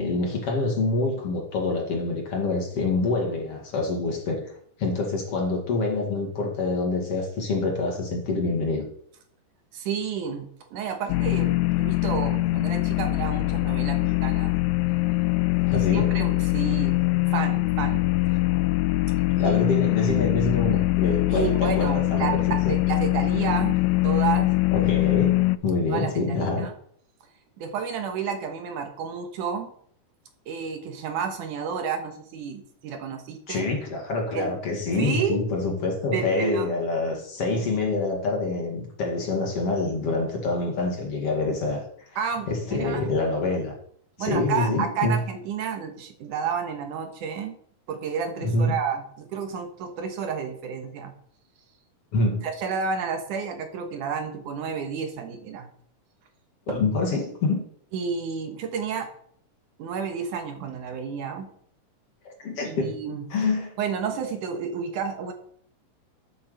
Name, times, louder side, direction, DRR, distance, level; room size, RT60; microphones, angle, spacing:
voice 1, 0.0-4.4 4.8-8.9 15.7-16.2 19.4-22.7 24.7-26.7 33.5-41.9 42.5-43.7 44.2-45.2 48.4-48.8 52.1-52.5 56.7-57.6 62.2-62.9 63.3-63.7, left 3 dB, 50° left, 1 dB, 2.9 m, -26 dB
voice 2, 9.7-14.5 15.7-17.0 17.3-18.0 19.4-19.9 21.3-22.3 22.7-24.6 25.9-26.7 27.6-29.7 30.5-33.7 34.3-34.5 35.0-35.4 36.1-36.7 42.2-43.1 44.2-47.5 47.9-51.1 52.4-55.7 56.7-56.8 57.9-59.1 59.8-61.5 62.7-63.3 63.8-65.3, right 6 dB, 75° right, 5 dB, 2.7 m, -31 dB
sound 1, 11.1-25.6, left 20 dB, 90° left, 1.6 m, -23 dB
8.7 x 8.1 x 6.7 m, 0.63 s
omnidirectional pair, 3.7 m